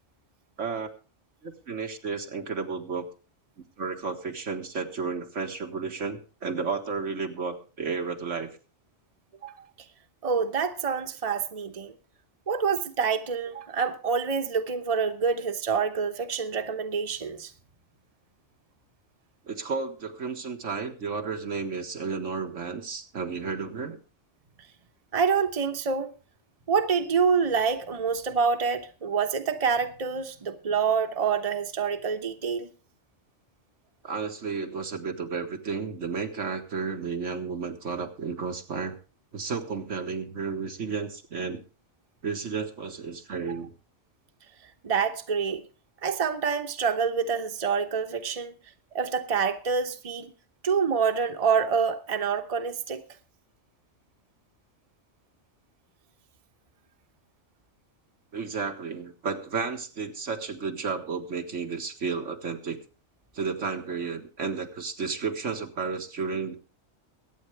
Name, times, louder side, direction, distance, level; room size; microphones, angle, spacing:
voice 1, 0.6-0.9 1.4-3.1 3.8-8.5 19.5-24.0 34.0-39.0 39.3-41.6 42.2-43.7 58.3-62.8 63.3-66.6, right 5 dB, 90° right, 1.9 m, -32 dB
voice 2, 10.2-11.9 12.5-17.5 25.1-26.1 26.7-32.7 44.8-45.6 46.0-48.5 48.9-50.3 50.6-53.0, right 6 dB, 35° right, 1.0 m, -27 dB
23.0 x 8.9 x 3.4 m
omnidirectional pair, 1.2 m